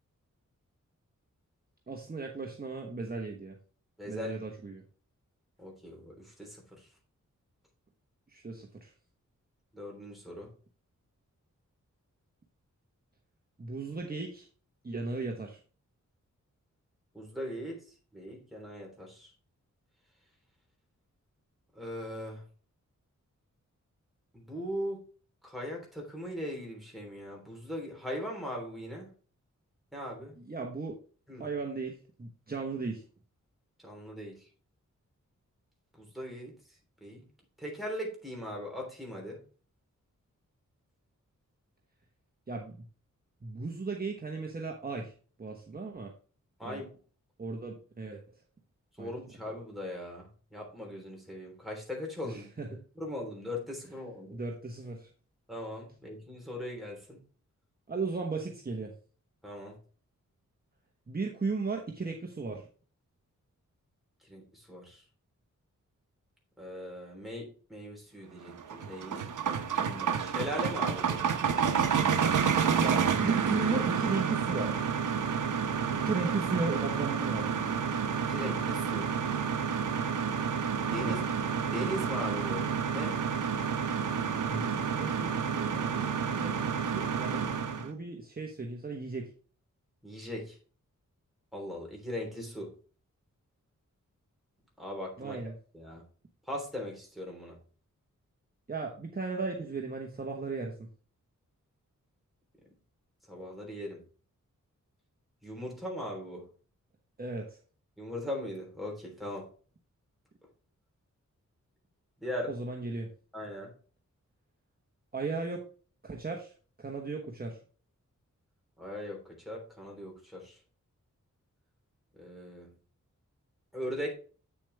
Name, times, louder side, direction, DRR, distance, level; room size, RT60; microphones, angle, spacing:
voice 1, 1.9-3.6 4.0-4.8 8.3-8.9 13.6-14.5 14.8-15.6 30.4-31.0 31.4-33.0 42.5-42.8 43.4-45.1 45.4-46.1 46.6-46.8 47.4-48.2 49.0-49.1 52.2-52.7 54.3-55.1 57.9-58.9 61.1-62.7 72.8-74.8 76.0-77.5 81.0-81.2 84.5-86.0 86.3-87.5 87.8-89.3 95.2-95.5 98.7-100.9 107.2-107.6 112.5-113.1 115.1-115.6 116.0-117.6, right 3 dB, 30° right, 0 dB, 1.1 m, -36 dB
voice 2, 4.0-4.5 5.6-6.6 9.7-10.5 17.1-17.8 18.1-19.3 21.7-22.4 24.3-25.0 25.4-29.1 29.9-30.3 31.3-31.5 33.8-34.3 35.9-36.5 37.0-37.2 37.6-39.4 46.6-46.9 49.0-52.5 53.0-54.4 55.5-57.2 59.4-59.8 64.3-65.0 66.6-71.2 75.8-76.1 78.3-79.1 80.9-81.2 81.7-82.7 82.9-83.2 90.0-90.6 91.5-92.7 94.8-95.4 95.7-96.0 96.5-97.6 103.3-104.0 105.4-106.5 108.0-109.5 112.2-112.5 113.3-113.7 118.8-120.6 122.2-122.7 123.7-124.1, equal, ahead, -1 dB, 3.4 m, -39 dB
Lister Startup And Idle, 68.5-87.9, right 7 dB, 80° right, 0.8 m, -30 dB
8.4 x 7.0 x 3.3 m, 0.39 s
wide cardioid pair, 120°, 31 cm